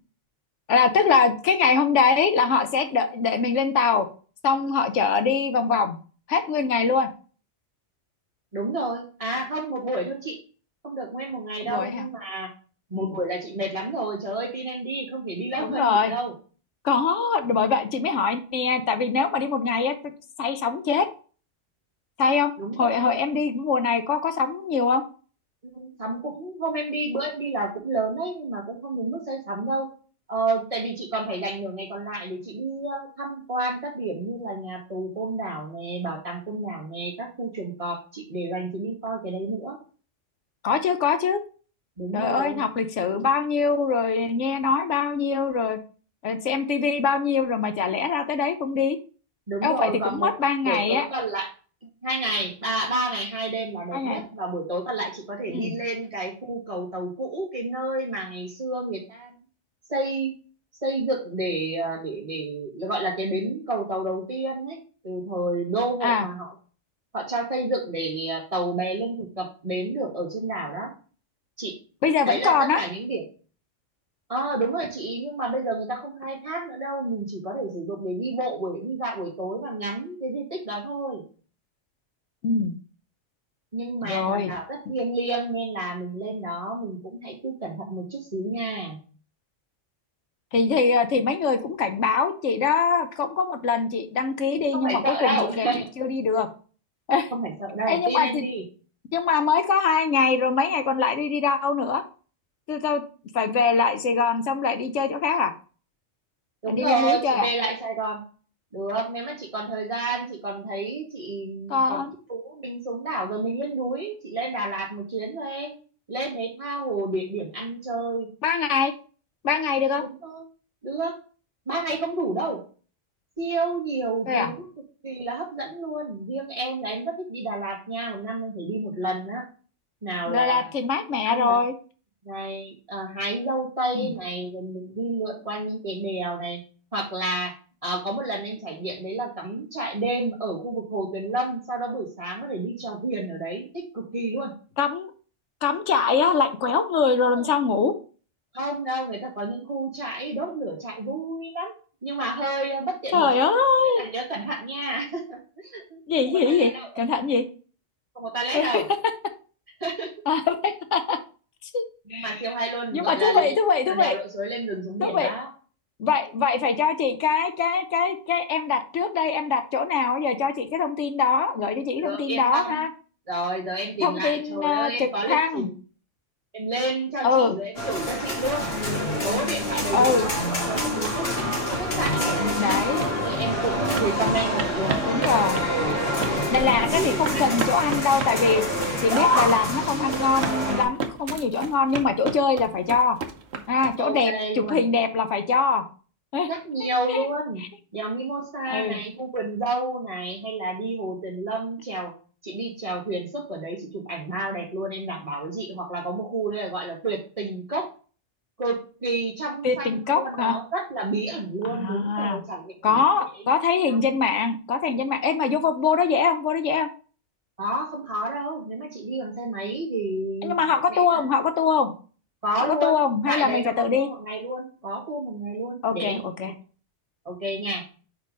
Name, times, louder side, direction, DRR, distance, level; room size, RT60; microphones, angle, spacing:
voice 1, 0.7-4.1 4.4-6.0 6.3-7.1 11.6-12.1 12.9-13.1 15.6-16.1 16.8-20.0 20.4-21.1 22.2-22.5 22.8-25.0 40.6-41.4 42.1-45.8 46.2-49.0 49.6-51.1 53.9-54.2 55.5-55.7 66.0-66.3 72.0-72.8 82.4-82.7 84.0-84.5 90.5-95.7 96.0-96.5 97.1-97.3 97.9-98.5 99.1-102.0 102.7-103.0 103.3-105.5 106.7-107.5 111.7-112.1 118.4-118.9 119.4-120.0 124.3-124.5 130.3-131.7 133.9-134.1 144.8-145.1 145.6-147.9 153.1-154.0 156.1-156.7 157.0-157.4 158.5-158.8 160.3-161.2 161.7-162.3 162.9-164.2 165.0-165.3 166.0-172.9 174.0-175.7 177.2-177.6 179.9-180.3 182.6-183.0 185.0-185.6 186.5-188.6 189.0-193.2 193.7-195.8 196.3-196.5 197.1-197.3 198.7-199.0 209.6-210.5 211.6-212.4 212.8-216.9 220.4-221.9 222.6-224.1 225.8-226.5, left 5 dB, 80° left, 9 dB, 1.1 m, -23 dB
voice 2, 8.5-10.4 10.8-12.5 12.9-16.3 22.6-23.2 25.7-29.9 30.3-39.8 42.0-42.6 49.5-50.3 50.6-51.5 52.0-59.4 59.9-60.3 60.8-64.8 65.0-66.5 67.1-70.9 71.6-71.7 72.3-73.2 74.3-81.2 83.7-89.0 94.7-95.9 97.3-98.6 106.6-108.2 108.7-112.0 112.3-115.8 116.1-118.3 120.0-120.4 120.8-121.1 121.7-122.6 123.4-124.7 125.0-129.5 130.0-130.7 131.2-131.6 132.2-136.6 136.9-137.5 137.8-144.5 147.3-147.5 148.5-151.7 152.0-153.3 154.0-156.0 156.3-157.0 158.2-158.9 159.8-160.1 162.1-163.5 163.9-165.5 172.0-172.8 173.3-175.7 176.5-178.7 179.2-180.4 180.6-181.2 181.8-185.0 186.8-187.6 194.0-194.8 196.4-197.6 197.9-202.1 202.4-207.9 208.6-213.0 213.9-214.0 217.6-221.2 222.4-223.0 223.3-226.2 227.3-227.8, right 2 dB, 30° right, -1 dB, 1.9 m, -30 dB
sound 1, 177.8-190.8, left 1 dB, 60° left, 2.3 m, -26 dB
sound 2, 180.4-194.2, right 4 dB, 65° right, 1.1 m, -33 dB
4.9 x 4.5 x 5.2 m, 0.38 s
omnidirectional pair, 1.2 m